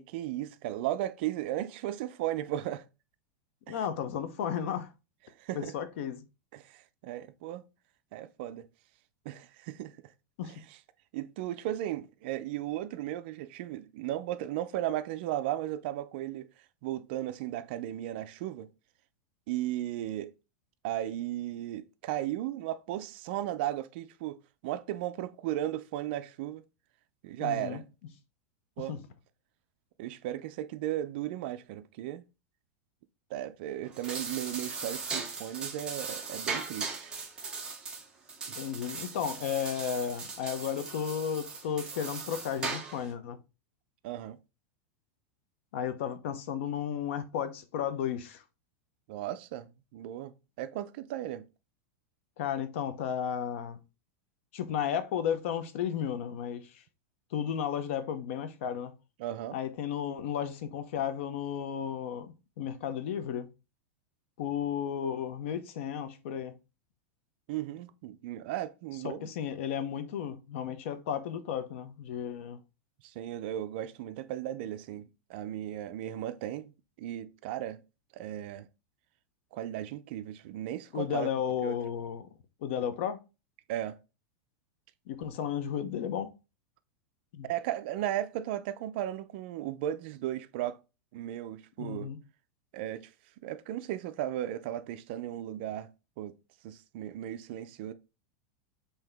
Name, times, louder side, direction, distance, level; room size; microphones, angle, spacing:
voice 1, 0.0-2.8 3.7-3.8 5.4-5.7 6.5-7.6 8.1-8.7 9.3-10.0 10.4-10.6 11.1-16.5 16.8-18.7 19.5-20.3 20.8-26.6 27.2-27.8 28.8-29.0 30.0-32.2 33.3-37.1 38.5-38.6 44.0-44.4 49.1-51.5 59.2-59.6 67.5-69.3 73.0-76.7 77.0-77.8 78.1-78.7 79.5-81.3 81.6-81.7 83.7-84.0 87.5-90.8 91.1-92.1 92.7-93.1 93.4-95.9 96.2-96.3 96.6-97.9, right 13 dB, 50° right, 0.4 m, -36 dB
voice 2, 3.7-4.9 5.5-6.2 10.4-10.5 27.4-27.8 28.9-29.0 38.6-43.4 45.7-48.4 52.4-53.8 54.5-56.8 57.3-58.9 59.5-63.5 64.4-66.5 69.0-72.6 80.9-82.3 82.6-83.2 85.1-86.3 87.3-87.5 91.8-92.2, left 8 dB, 60° left, 0.7 m, -33 dB
sound 1, 33.8-43.1, right 4 dB, 10° right, 0.9 m, -38 dB
5.6 x 2.8 x 3.4 m
supercardioid pair, 165°, 8 cm